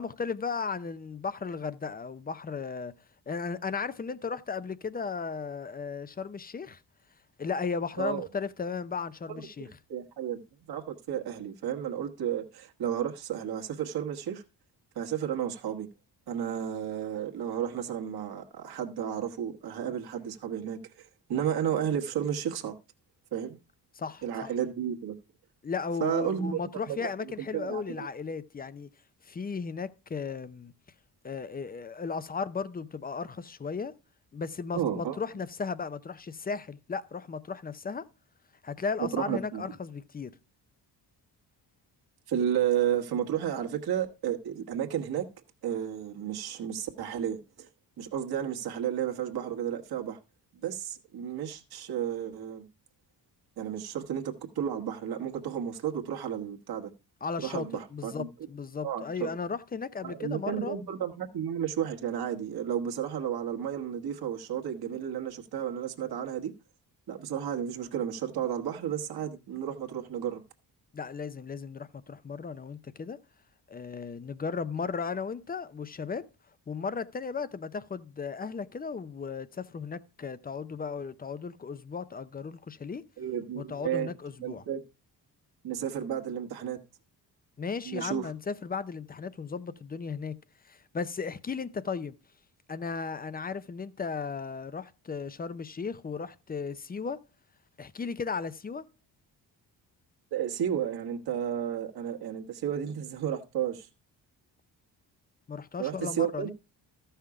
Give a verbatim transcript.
مختلف بقى عن بحر الغردقة وبحر انا أنا عارف ان انت رحت قبل كده آه، شرم الشيخ. لا هي بحرها اه، مختلف تماما بقى عن شرم شرم الشيخ الشيخ. سياحية بينفع اخد فيها اهلي، فاهم؟ انا قلت لو هروح لو هسافر شرم الشيخ فهسافر انا واصحابي. انا لو هروح مثلا مع حد اعرفه هقابل حد اصحابي هناك، انما انا واهلي في شرم الشيخ صعب، فاهم؟ صح صح. العائلات دي بس. لا و- فقلت ومطروح فيها اماكن حلوه قوي للعائلات يعني. في هناك آم، آه، آه، الاسعار برضو بتبقى ارخص شويه. بس اه مص- اه، مطروح نفسها بقى، ما تروحش الساحل، لا روح مطروح نفسها. هتلاقي مطروح الاسعار هناك نفسها. ارخص بكتير. في ال- في مطروح على فكرة، آه، الأماكن هناك آه، مش مش ساحلية. مش قصدي يعني مش ساحلية اللي هي ما فيهاش بحر وكده، لا فيها بحر، بس مش آه، يعني مش شرط إن أنت تكون طول على البحر، لا ممكن تاخد مواصلات وتروح على البتاع ده، على تروح على الشاطئ البحر وعلى بالظبط المكان- اه بالظبط، على ايوه الشاطئ. انا رحت هناك قبل كده المكان هناك مره. برضه أنا حاسس إن هو مش وحش يعني، عادي لو بصراحة لو على المية النظيفة والشواطئ الجميلة اللي أنا شفتها واللي أنا سمعت عنها دي. لا بصراحة عادي مفيش مشكلة، مش شرط أقعد على البحر، بس عادي نروح مطروح نجرب. لا لازم لازم نروح مطروح مره انا وانت كده. آه نجرب مره انا وانت والشباب. والمره التانية بقى تبقى تاخد آه، اهلك كده وتسافروا هناك، آه، تقعدوا بقى تقعدوا لكم اسبوع، تأجروا لكم شاليه طيب وتقعدوا هناك اسبوع. ماشي، نسافر بعد الامتحانات. ماشي يا عم، نشوف. هنسافر بعد الامتحانات ونظبط الدنيا هناك. بس احكي لي انت طيب. انا انا عارف ان انت رحت شرم الشيخ ورحت سيوة. احكي لي كده على سيوة. لا، سيوة يعني انت انا يعني انت سيوة دي انت ازاي ما رحتهاش؟ ما رحتهاش رحت ولا سيوة مرة دي. بجد؟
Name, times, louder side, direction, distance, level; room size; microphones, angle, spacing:
voice 1, 0.0-2.9 3.3-6.8 7.4-9.7 24.0-24.5 25.6-28.9 29.2-30.7 31.2-33.9 34.3-38.1 38.6-40.3 57.2-60.8 70.9-73.2 73.7-76.3 76.7-83.0 83.6-84.6 87.6-90.4 90.6-92.2 92.7-97.2 97.8-98.9 105.5-106.5, left 5 dB, 20° left, 0.5 m, -35 dB
voice 2, 8.0-8.3 9.3-9.4 9.9-10.4 10.7-14.4 14.9-15.9 16.3-22.7 23.3-23.6 24.2-25.1 26.0-26.6 26.9-27.1 27.4-28.1 34.7-35.2 39.0-39.6 42.3-45.2 45.6-47.7 48.0-50.2 50.6-52.6 53.6-56.9 57.4-58.3 58.8-59.3 60.0-66.5 67.1-70.4 83.2-84.1 84.4-84.8 85.6-86.8 87.8-88.3 100.3-103.9 105.8-106.5, right 9 dB, 60° right, 1.5 m, -32 dB
14.0 x 5.7 x 4.7 m
cardioid pair, 140°, 42 cm